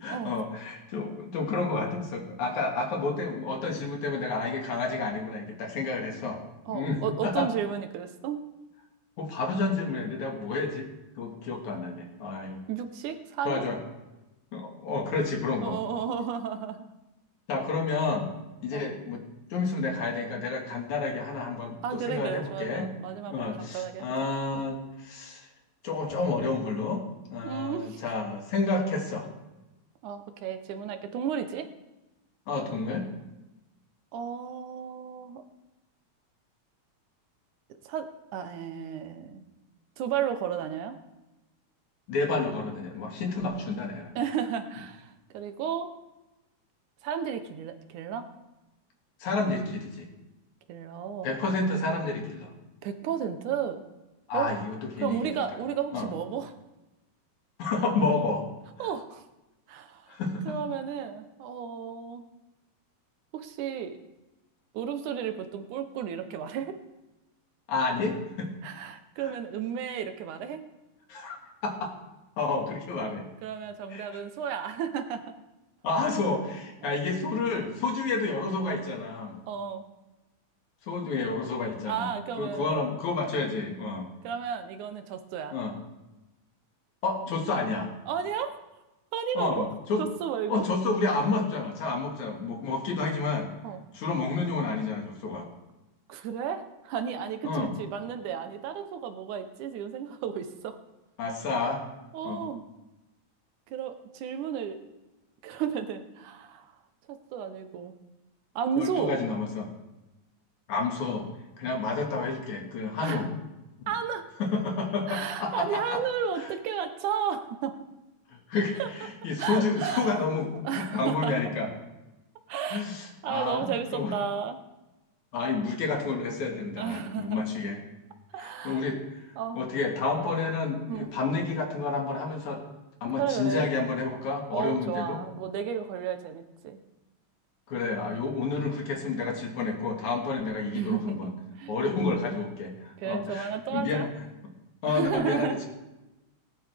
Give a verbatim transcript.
어, 좀, 좀 그런 것 같았어. 아까, 아까 뭐 때문에, 어떤 질문 때문에 내가, 아, 이게 강아지가 아니구나, 이렇게 딱 생각을 했어. 어, 어, 음. 어떤 질문이 그랬어? 뭐 바로 전 질문했는데 내가 뭐 했지? 그거 기억도 안 나네. 아, 육식? 사육? 맞아. 어, 어, 그렇지, 그런 어, 거. 어, 자, 그러면 어. 이제 뭐 좀 있으면 내가 가야 되니까 내가 간단하게 하나 한번 아, 또 그래, 생각을 그래. 좋아, 좋아. 해볼게. 마지막으로 어, 간단하게 하자. 아, 조금, 좀 어려운 걸로. 아, 음, 자, 생각했어. 어, 오케이. 질문할게. 동물이지? 아, 동물? 어, 사, 아, 에, 두 발로 걸어 다녀요? 네 발로 걸어다녀. 뭐 힌트 막 준다, 내가. 그리고 사람들이 길러? 길러? 사람들이 길이지. 길러. 백 퍼센트 사람들이 길러. 백 퍼센트? 아, 어? 이것도 그럼 괜히 우리가, 얘기니까. 우리가 혹시 어, 먹어? 먹어. 어, 그러면은, 어, 혹시 울음소리를 보통 꿀꿀 이렇게 말해? 아니? 그러면 음매 이렇게 말해? 어, 그렇게 말해. 그러면 정답은 소야. 아, 소. 야, 이게 소를, 소 중에도 여러 소가 있잖아. 어. 소 중에 여러 소가 아, 있잖아. 그, 그거, 그러면, 하나- 그거 맞춰야지. 어, 그러면 이거는 젖소야. 어. 어, 젖소 아니야. 아니야? 아니라고? 어, 젖, 젖소 어, 말고. 젖소 우리 안 먹잖아. 잘 안 먹잖아. 먹, 먹기도 하지만 어. 주로 먹는 용은 아니잖아, 젖소가. 그래? 아니, 아니, 그치, 그치. 어, 맞는데. 아니, 다른 소가 뭐가 있지? 지금 생각하고 있어. 아싸. 어, 어, 그럼 질문을, 그러면은, 젖소 아니고. 열두 가지 암소. 넘었어. 암소. 그냥 맞았다고 해줄게. 그 한우. 한우. 아니, 한우를 어떻게 맞춰? 이 소주, 소가 너무 광범위하니까. 아, 너무 아, 또, 재밌었다. 아, 이 물개 같은 걸로 했어야 된다. 못 맞추게. 그럼 우리 어, 어떻게 다음번에는 응. 밤 내기 같은 걸 한번 하면서 한번 그래, 진지하게 그래. 한번 해볼까? 어, 어려운 좋아. 문제로? 뭐, 네 개가 걸려야 재밌지. 그래. 아, 요, 오늘은 그렇게 했으면 내가 질 뻔했고 다음번에 내가 이기도록 한번 어려운 걸 가져올게. 그래, 어, 조만간 또 하자. 미안. 어, 내가 미안하지.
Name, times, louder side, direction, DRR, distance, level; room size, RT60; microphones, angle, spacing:
voice 1, 0.0-6.4 6.7-7.5 9.2-10.9 11.2-12.6 13.4-13.8 14.5-15.8 17.5-18.3 18.6-19.2 19.5-22.9 23.2-25.5 25.8-29.3 32.5-33.1 42.1-44.1 49.2-50.1 51.2-52.5 54.3-55.4 55.9-56.1 57.6-58.5 58.8-58.9 60.1-60.6 67.7-68.5 69.2-69.3 71.1-71.9 72.4-73.3 73.9-74.2 75.8-79.4 80.9-84.1 85.5-85.8 87.0-87.9 89.3-90.0 90.5-93.5 93.9-95.5 97.4-97.7 101.2-101.8 102.2-102.4 108.8-109.7 110.7-111.3 111.6-113.3 113.8-113.9 114.4-116.0 118.3-120.5 120.7-121.7 122.7-124.2 125.3-127.8 128.4-129.0 129.6-132.6 133.0-135.2 137.7-141.3 141.7-144.1 144.8-145.7, left 3 dB, 75° left, 2 dB, 3.2 m, -30 dB
voice 2, 6.7-8.4 12.7-13.7 15.6-16.9 18.7-18.9 21.8-24.1 27.4-28.0 30.0-31.7 34.1-35.4 37.8-39.5 40.0-41.0 44.2-45.9 47.0-48.3 50.7-51.3 52.8-53.8 54.3-54.6 55.0-56.5 58.8-59.2 59.7-60.2 60.5-62.2 63.3-64.0 64.7-66.8 68.6-70.6 73.4-75.2 76.8-77.0 79.5-79.8 81.9-82.9 84.2-85.6 88.1-88.5 89.1-89.7 90.0-90.6 93.6-93.8 96.1-100.8 102.1-102.6 103.7-104.8 105.4-106.7 107.1-107.9 108.6-109.2 113.0-113.3 113.9-114.2 115.1-117.7 118.8-118.9 119.4-120.2 120.6-121.3 122.5-122.8 123.2-124.6 126.8-127.4 128.3-128.8 129.4-129.6 130.9-131.1 133.2-133.7 134.5-136.8 140.6-141.7 143.0-144.1 144.8-145.6, right 8 dB, 85° right, 8 dB, 2.4 m, -33 dB
18.5 x 11.0 x 3.4 m, 1.0 s
omnidirectional pair, 3.5 m